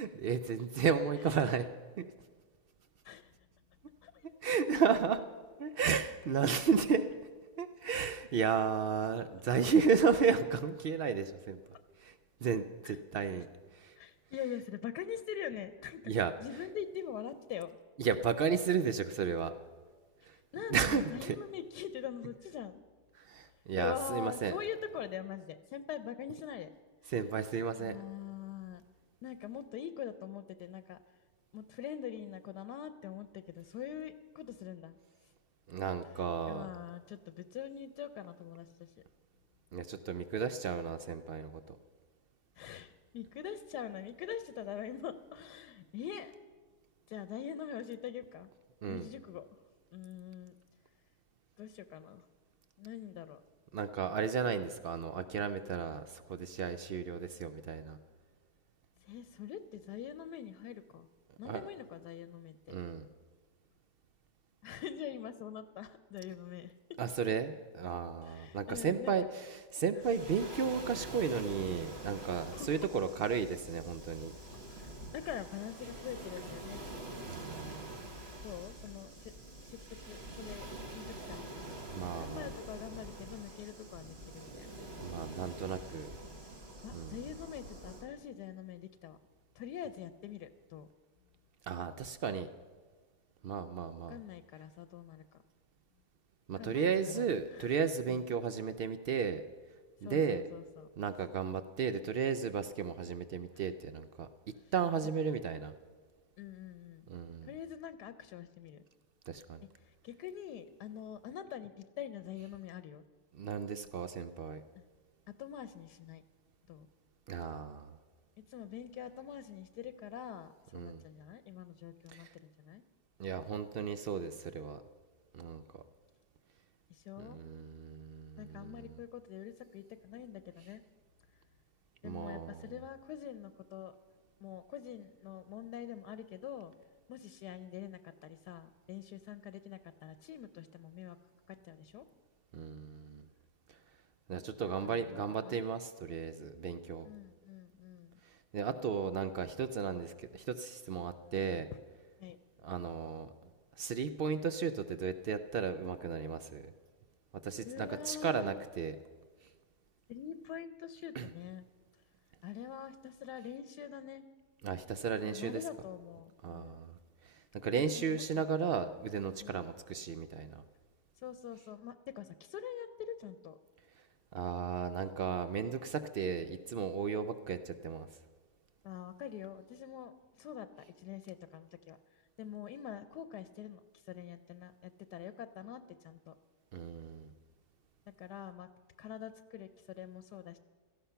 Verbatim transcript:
え、全然思い浮かばない。なんでいやー、座右の銘は関係ないでしょ、先輩。全絶対に。いやいや、それバカにしてるよね。いや、自分で言って今笑ったよ。いや、バカにするでしょ、それは。なんで座右の銘聞いてたの、そっちじゃん。いや、すいません。そういうところだよ、マジで。先輩バカにしないで。先輩すいません。なんかもっといい子だと思ってて、なんかもっとフレンドリーな子だなって思ったけど、そういうことするんだ。なんかちょっと部長に言っちゃおうかな、友達として。いや、ちょっと見下しちゃうな、先輩のこと。見下しちゃうな、見下してただろ今。え、じゃあ座右の銘教えてあげようか。二字熟語。うーん、どうしようかな。何だろう。なんかあれじゃないんですか、あの諦めたらそこで試合終了ですよみたいな。え、それって座右の銘に入るか。何でもいいのか、座右の銘って。うん。じゃあ今そうなった座右の銘。あ、それああ、なんか先輩先輩勉強賢いのに、なんかそういうところ軽いですね、本当に。だからバランスが取れてるんだよね。そう、そのせ説得、それ聞いときたい。まあ頑張るとこは頑張るけど抜けるとこは抜けるみたいな。まあなんとなく。あ、座右の銘ちょっと新しい座右の銘できたわ。とりあえずやってみると。ああ、確かに。まあまあまあ。わかんないからさ、どうなるか。まあとりあえずとりあえず勉強を始めてみて、でなんか頑張って、でとりあえずバスケも始めてみてって、なんか一旦始めるみたいな。うんうんうん。とりあえずなんかアクションしてみる。確かに。逆にあのあなたにぴったりな座右の銘あるよ。何ですか、先輩。後回しにしない。どう？ああ。いつも勉強後回しにしてるからそうなっちゃうんじゃない？うん、今の状況になってるんじゃない？いや本当にそうです、それは。なんかでしょ？うーん、なんかあんまりこういうことでうるさく言いたくないんだけどね。でもやっぱそれは個人のこと、もう個人の問題でもあるけど、もし試合に出れなかったりさ、練習参加できなかったらチームとしても迷惑かかっちゃうでしょ？うーん、じゃあちょっと頑張り頑張ってみます、とりあえず勉強。うんうんうん、であとなんか一つなんですけど、一つ質問あって、はい、あのスリーポイントシュートってどうやってやったら上手くなります？私なんか力なくて。スリーポイントシュートね。あれはひたすら練習だね。あ、ひたすら練習ですか。あ、なんか練習しながら腕の力もつくしみたいな。そうそうそう。ま、てかさ、基礎練やってるちゃんと。あー、なんかめんどくさくていつも応用ばっかやっちゃってます。あー、わかるよ。私もそうだった、いちねん生とかの時は。でも今後悔してるの。基礎練やってな、やってたらよかったなってちゃんと。うん。だから、まあ、体作る基礎練もそうだし、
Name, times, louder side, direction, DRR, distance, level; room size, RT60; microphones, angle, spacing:
voice 1, 0.0-1.7 2.0-2.1 4.4-5.2 5.6-7.1 7.6-11.6 12.0-12.1 12.4-13.5 13.7-13.9 16.1-16.3 18.0-19.5 20.2-20.4 20.7-21.4 23.2-24.5 27.1-28.0 35.7-36.7 39.7-41.8 48.8-49.1 53.7-58.0 61.4-61.7 62.7-63.0 67.0-74.3 77.3-77.9 81.9-82.5 85.0-86.1 86.9-87.2 91.6-92.5 93.4-94.1 96.5-99.4 100.0-100.4 101.0-104.3 104.7-105.7 107.1-107.5 109.3-109.6 113.3-114.6 117.3-118.0 120.7-121.0 122.1-122.3 123.2-124.8 125.3-125.6 127.2-128.8 132.0-132.7 142.5-143.2 144.3-147.1 148.5-151.7 152.6-153.3 153.8-156.7 157.4-158.9 161.1-161.3 164.6-165.6 166.4-167.0 167.2-170.6 174.3-178.1 186.7-187.3, right 6 dB, 90° right, 11 dB, 0.5 m, -34 dB
voice 2, 3.0-3.4 4.0-4.3 9.2-9.3 12.9-13.0 14.0-16.0 16.4-17.8 20.2-22.8 23.8-26.7 27.0-27.1 27.8-28.8 29.2-31.0 31.5-35.0 36.5-38.9 42.6-46.3 47.1-48.5 48.9-49.6 49.9-50.5 51.6-52.3 52.8-53.4 59.0-61.1 61.4-62.7 64.6-66.7 68.2-69.1 70.0-70.1 72.5-72.9 74.5-76.8 78.4-79.3 79.6-80.7 80.9-81.5 82.2-84.8 86.8-89.2 89.5-90.9 94.1-95.4 96.6-97.8 98.1-98.2 100.0-100.9 104.6-104.7 105.0-105.1 106.4-107.1 107.4-108.8 109.6-113.0 114.8-114.9 115.3-116.2 116.7-116.9 118.4-122.8 126.9-127.4 128.4-130.8 132.0-133.9 134.4-136.7 137.1-141.2 141.5-142.0 144.8-145.6 147.0-148.2 151.7-151.8 152.2-152.4 157.6-158.5 160.1-161.6 162.4-164.3 165.3-166.8 167.9-168.4 169.4-169.7 171.2-173.6 178.8-180.7 181.0-182.0 182.4-186.4 188.2-188.7 189.0-190.6, left 10 dB, 90° left, 12 dB, 1.2 m, -44 dB
Waves surf, 70.0-88.1, right 1 dB, 40° right, 1.9 m, -46 dB
17.0 x 13.5 x 5.7 m, 1.5 s
omnidirectional pair, 1.7 m